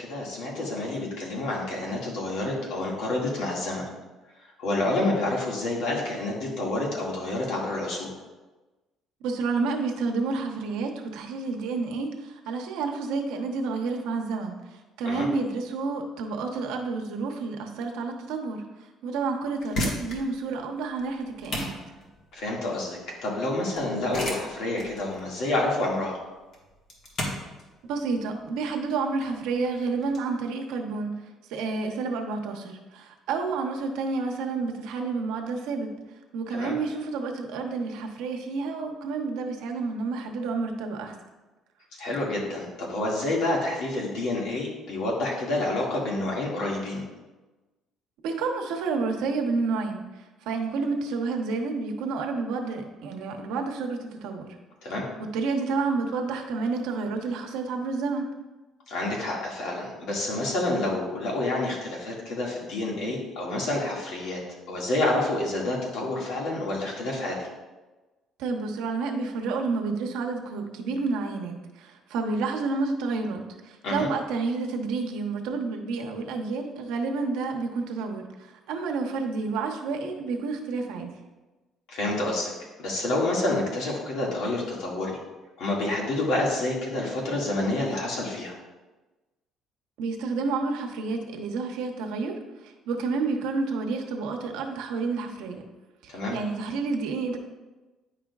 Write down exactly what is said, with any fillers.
كده سمعت زمايلي بيتكلموا عن كائنات اتغيرت أو انقرضت مع الزمن. هو العلماء بيعرفوا إزاي بقى الكائنات دي اتطورت أو اتغيرت عبر العصور؟ بص العلماء بيستخدموا الحفريات وتحليل ال دي إن إيه علشان يعرفوا ازاي الكائنات دي اتغيرت مع الزمن. اها. كمان بيدرسوا طبقات الأرض والظروف اللي أثرت على التطور، وطبعا كل طريقة بتديهم صورة أوضح عن رحلة الكائنات. فهمت قصدك. طب لو مثلا لقوا حفرية كده هما إزاي يعرفوا عمرها؟ بسيطة، بيحددوا عمر الحفرية غالبا عن طريق الكربون س- آه، سالب أربعتاشر، أو عناصر تانية مثلا بتتحلل بمعدل ثابت. وكمان تمام. بيشوفوا طبقة الأرض اللي الحفرية فيها، وكمان ده بيساعدهم إن هم يحددوا عمر الطبقة أحسن. حلو جدا. طب هو إزاي بقى تحليل ال دي إن إيه بيوضح كده العلاقة بين نوعين قريبين؟ بيقارنوا الشفرة الوراثية بين النوعين، فيعني كل ما التشابهات زادت بيكونوا أقرب لبعض، يعني لبعض في شجرة التطور. تمام. والطريقة دي طبعا بتوضح كمان التغيرات اللي حصلت عبر الزمن. عندك حق فعلا، بس مثلا لو لقوا يعني اختلافات كده في ال دي إن إيه أو مثلا الحفريات، هو إزاي يعرفوا إذا ده تطور فعلا ولا اختلاف عادي؟ طيب بص العلماء بيفرقوا لما بيدرسوا عدد ك- كبير من العينات، فبيلاحظوا نمط التغيرات. لو اها. بقى التغيير ده تدريجي ومرتبط بالبيئة والأجيال غالبا ده بيكون تطور، أما لو فردي وعشوائي بيكون اختلاف عادي. فهمت قصدك. بس لو مثلا اكتشفوا كده تغير تطوري، هما بيحددوا بقى ازاي كده الفترة الزمنية اللي حصل فيها؟ بيستخدموا عمر الحفريات اللي ظهر فيها التغير، وكمان بيقارنوا تواريخ طبقات الأرض حوالين الحفرية. تمام. يعني تحليل ال دي إن إيه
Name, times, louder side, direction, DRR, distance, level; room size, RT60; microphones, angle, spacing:
voice 1, 0.0-3.9 4.6-8.1 15.0-15.3 22.3-26.2 36.5-36.7 42.0-47.0 54.8-55.0 58.9-64.4 64.7-67.5 73.8-74.1 81.9-82.5 82.8-85.2 85.6-88.6 96.1-96.3, left 2 dB, 80° left, -3 dB, 2.0 m, -28 dB
voice 2, 9.2-21.7 27.9-31.2 31.5-35.9 36.3-41.1 48.2-54.5 55.2-58.3 68.4-81.1 90.0-95.7 96.0-97.4, right 4 dB, 90° right, 3 dB, 0.9 m, -30 dB
sound 1, 19.4-30.2, left 1 dB, 55° left, 1.6 m, -36 dB
10.0 x 5.0 x 2.4 m, 1.2 s
cardioid pair, 125°, 0 cm